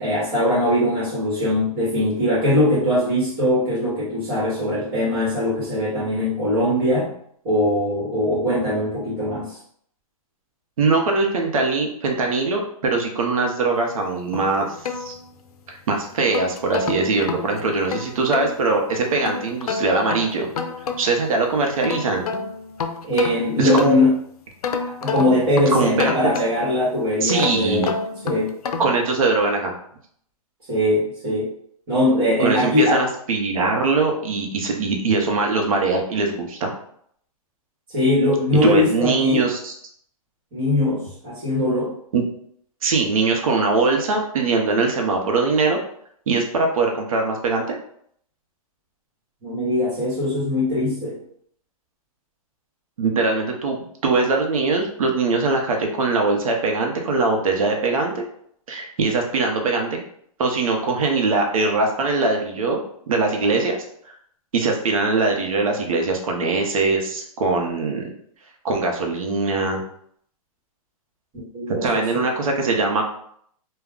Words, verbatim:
Eh, hasta ahora no ha habido una solución definitiva. ¿Qué es lo que tú has visto? ¿Qué es lo que tú sabes sobre el tema? ¿Es algo que se ve también en Colombia? O, o cuéntame un poquito más. No con el fentani- fentanilo, pero sí con unas drogas aún más, más feas, por así decirlo. Por ejemplo, yo no sé si tú sabes, pero ese pegante industrial amarillo, ustedes allá lo comercializan. Eh, Es como, lo- Como de como un P V C, ¿no? Para pegar la tubería. Sí, De... Sí, con eso se drogan acá. sí, sí. No, eh, Con eh, eso aquí, empiezan a ah, aspirarlo y, y, se- y- y eso ma- los marea y les gusta. sí, lo- Y no tú lo he ves visto aquí. niños, Niños haciéndolo. sí, niños con una bolsa pidiendo en el semáforo dinero y es para poder comprar más pegante. No me digas eso, eso es muy triste. Literalmente tú, tú ves a los niños, los niños en la calle con la bolsa de pegante, con la botella de pegante y es aspirando pegante. O si no, cogen y, la, y raspan el ladrillo de las iglesias y se aspiran el ladrillo de las iglesias con heces, con, con gasolina. No me O sea, digas venden eso. una cosa que se llama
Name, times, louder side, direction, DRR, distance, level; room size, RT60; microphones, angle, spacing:
voice 1, 0.0-7.1 7.4-9.6 23.0-24.1 25.0-27.9 28.2-28.5 30.7-31.5 31.9-33.0 37.9-39.5 40.5-41.9 49.4-51.2 71.5-72.2, left 1 dB, 25° right, -8 dB, 1.1 m, -21 dB
voice 2, 10.8-14.7 15.0-15.1 15.7-20.5 21.0-22.2 23.6-24.0 25.7-26.2 27.2-27.9 28.8-29.7 32.4-36.7 38.6-39.7 42.1-42.2 42.8-45.8 46.3-47.8 53.0-58.3 58.7-60.0 60.4-62.8 63.1-63.8 64.5-68.1 68.6-69.8 71.8-73.0, right 3 dB, 65° right, 2 dB, 0.7 m, -21 dB
sound 1, 14.3-15.7 16.1-18.5 19.2-21.3 21.6-24.2 24.6-26.8 27.3-29.0, left 5 dB, 85° left, 0.4 m, -30 dB
2.4 x 2.2 x 3.5 m, 0.66 s
hypercardioid pair, 165°, 19 cm